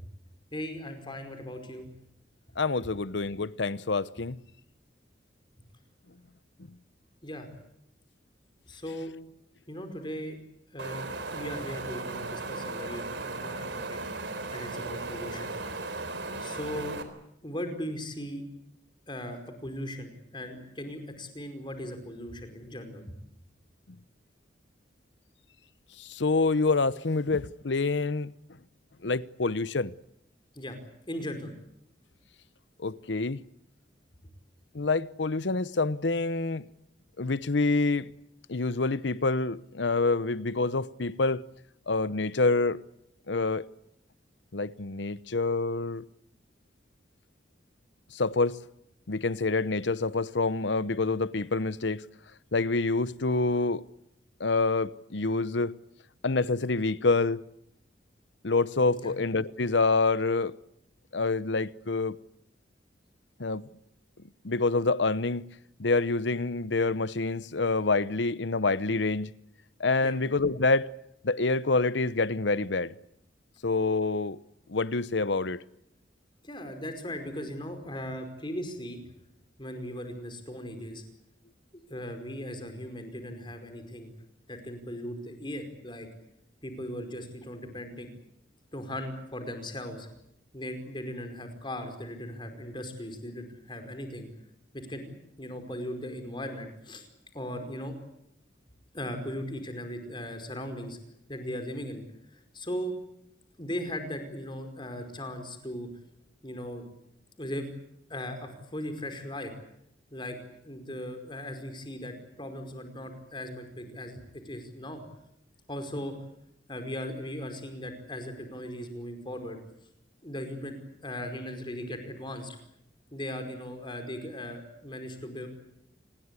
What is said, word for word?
Hey, I'm fine. What about you? I'm also good, doing good. Thanks for asking. Yeah. So, you know, today uh, we are here to, you know, discuss a very important topic, and it's about pollution. So, what do you see uh, a pollution, and can you explain what is a pollution in general? So, you are asking me to explain like pollution. Yeah, in general. Okay. Like pollution is something which we usually people, uh, we- because of people, uh, nature, uh, like nature suffers. We can say that nature suffers from uh, because of the people mistakes. Like we used to uh, use unnecessary vehicle. Lots of Yeah. industries are uh, uh, like uh, uh, because of the earning they are using their machines uh, widely in a widely range, Yeah. and because of that the air quality is getting very bad. So what do you say about it? Yeah, that's right. Because you know, uh, previously, when we were in the Stone Ages, uh, we as a human didn't have anything that can pollute the air. Like people were just you know depending to hunt for themselves. They they didn't have cars. They didn't have industries. They didn't have anything which can you know pollute the environment or you know uh, pollute each and every uh, surroundings that they are living in. So they had that you know uh, chance to you know live uh, a fully fresh life. Like the uh, as we see that problems were not as much big as it is now. Also, uh, we are we are seeing that as the technology is moving forward, the human uh, humans really get advanced. They are you know uh, they uh, manage to build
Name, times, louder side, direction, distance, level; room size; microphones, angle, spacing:
voice 1, 0.5-1.9 7.2-7.5 8.7-9.1 9.7-10.4 10.7-14.0 14.5-15.5 16.4-17.0 17.4-18.4 19.1-23.0 30.5-30.8 31.1-31.5 58.9-59.2 70.0-70.2 76.4-79.0 79.6-81.0 81.9-84.1 84.5-86.1 86.6-88.1 88.7-90.1 90.5-94.3 94.9-95.1 95.4-97.0 97.3-97.9 98.9-101.0 101.3-102.0 102.5-102.9 103.6-105.9 106.4-106.8 107.4-107.7 108.1-109.5 110.1-110.4 110.6-115.0 115.7-116.1 116.7-119.6 120.2-122.6 123.1-125.5, equal, 25° left, 5.0 m, -38 dB
voice 2, 2.6-4.4 26.0-28.3 29.0-29.9 32.8-33.4 34.7-36.6 37.2-38.1 38.5-41.4 41.9-42.8 43.3-43.7 44.5-46.0 48.1-48.6 49.1-52.1 52.5-53.8 54.4-55.7 56.2-57.4 58.4-60.6 61.1-62.2 63.4-63.7 64.4-65.5 65.8-69.3 69.8-70.9 71.2-72.9 73.6-74.4 74.7-75.6, left 3 dB, 75° left, 0.9 m, -27 dB
Wind, 10.8-17.0, right 3 dB, 75° right, 3.7 m, -36 dB
28.0 x 21.0 x 8.3 m
head